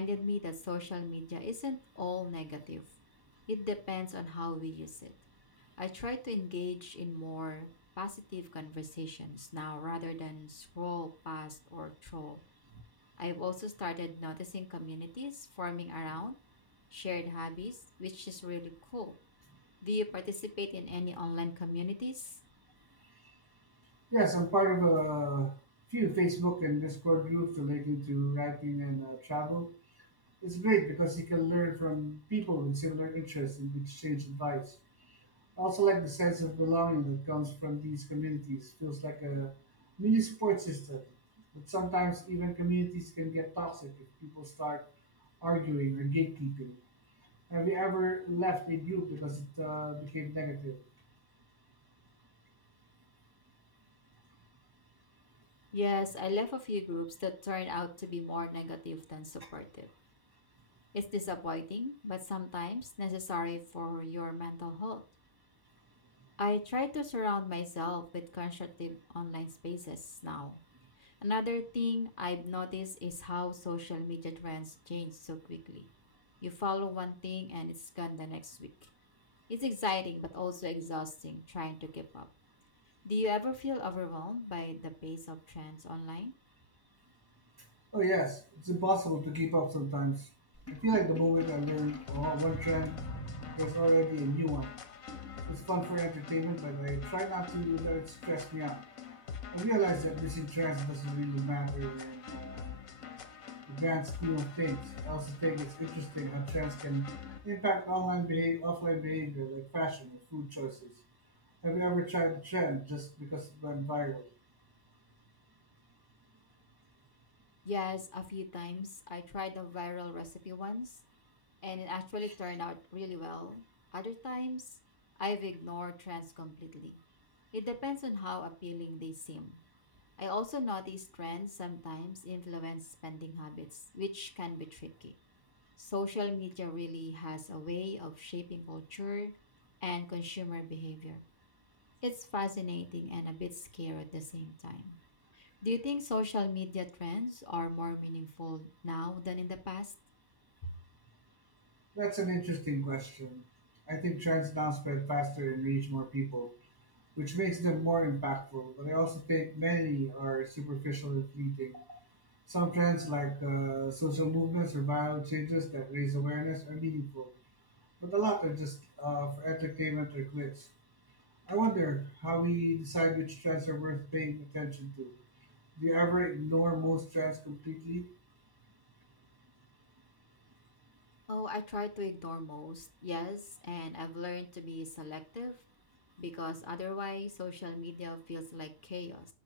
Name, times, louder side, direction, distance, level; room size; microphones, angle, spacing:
voice 1, 0.0-2.9 3.5-5.1 5.8-7.7 8.0-12.4 13.2-16.3 16.9-19.2 19.8-22.3 55.7-59.9 60.9-65.0 66.4-70.6 71.0-75.9 76.4-78.7 79.5-82.3 83.0-86.3 117.6-120.9 121.6-123.6 123.9-124.6 125.2-127.0 127.5-129.6 130.2-133.7 133.9-135.1 135.8-139.3 139.8-141.2 142.0-145.0 145.4-149.9 181.3-185.6 186.2-189.3, left 3 dB, 40° left, 1.4 m, -37 dB
voice 2, 24.1-25.5 25.9-29.8 30.4-34.7 35.6-39.5 40.0-41.0 41.5-43.9 44.2-44.9 45.4-46.8 47.5-50.8 87.9-90.3 90.7-93.1 93.5-94.7 95.5-98.8 99.5-102.7 103.7-107.1 107.4-110.9 111.6-114.3 151.9-153.4 153.9-156.5 157.2-162.0 162.5-167.3 168.0-170.7 171.5-175.1 175.8-178.1, right 1 dB, 15° right, 1.3 m, -32 dB
Sink (filling or washing), 90.5-94.3, equal, 10° left, 1.0 m, -44 dB
sound 1, 91.4-107.5, left 7 dB, 85° left, 1.4 m, -45 dB
7.5 x 6.3 x 3.0 m
omnidirectional pair, 1.4 m